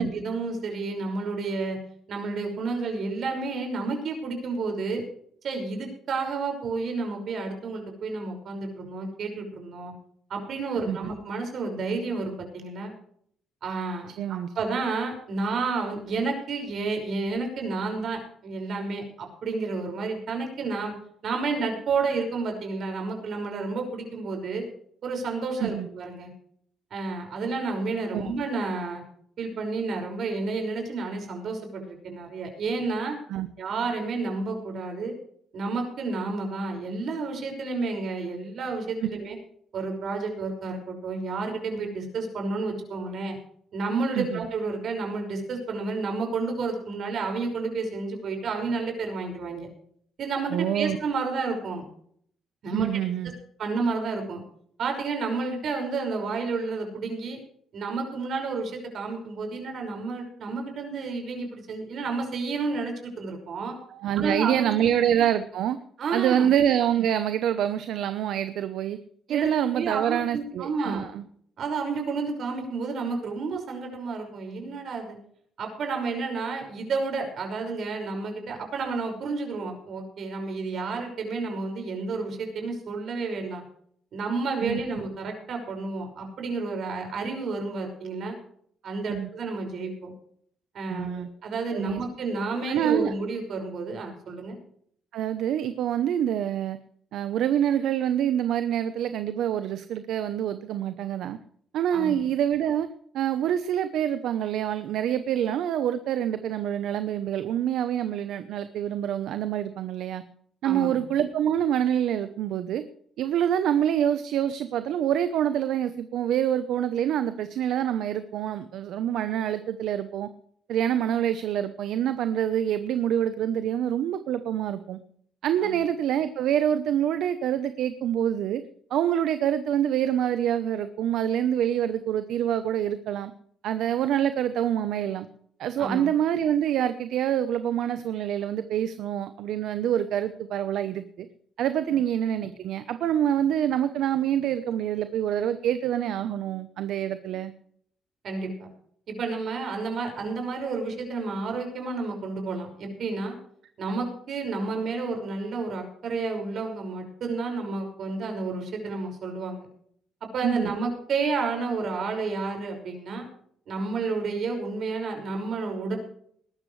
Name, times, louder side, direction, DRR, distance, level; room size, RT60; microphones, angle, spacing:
voice 1, 0.0-1.8 2.1-5.0 5.4-9.9 10.3-12.9 13.6-20.9 21.2-24.6 25.0-26.3 26.9-29.0 29.4-33.2 33.6-35.1 35.5-39.4 39.7-43.4 43.7-49.7 50.2-51.8 52.6-52.9 53.2-53.3 53.6-54.4 54.8-57.4 57.7-63.8 64.2-64.7 66.0-66.5 69.3-71.1 71.6-75.2 75.6-83.6 84.1-88.4 88.8-90.1 90.7-94.6 101.9-102.2 110.6-111.0 125.6-125.8 135.8-136.1 148.2-148.7 149.1-153.4 153.8-159.7 160.3-163.3 163.7-166.0, right 4 dB, 65° right, 3 dB, 5.7 m, -31 dB
voice 2, 14.2-14.5 25.6-25.9 28.1-28.3 33.3-33.5 39.0-39.1 44.1-44.4 50.5-51.0 52.7-53.3 63.9-65.8 66.1-69.0 69.3-71.2 84.6-84.8 89.1-89.3 90.9-91.3 91.7-92.0 92.7-93.1 95.1-96.8 97.1-101.4 101.7-102.9 103.1-110.2 110.6-112.8 113.2-120.3 120.7-125.0 125.4-128.6 128.9-133.3 133.6-135.3 135.6-141.3 141.6-147.5 160.4-160.7, right 10 dB, 80° right, 11 dB, 0.8 m, -26 dB
20.0 x 13.0 x 3.3 m, 0.63 s
cardioid pair, 90°, 0 cm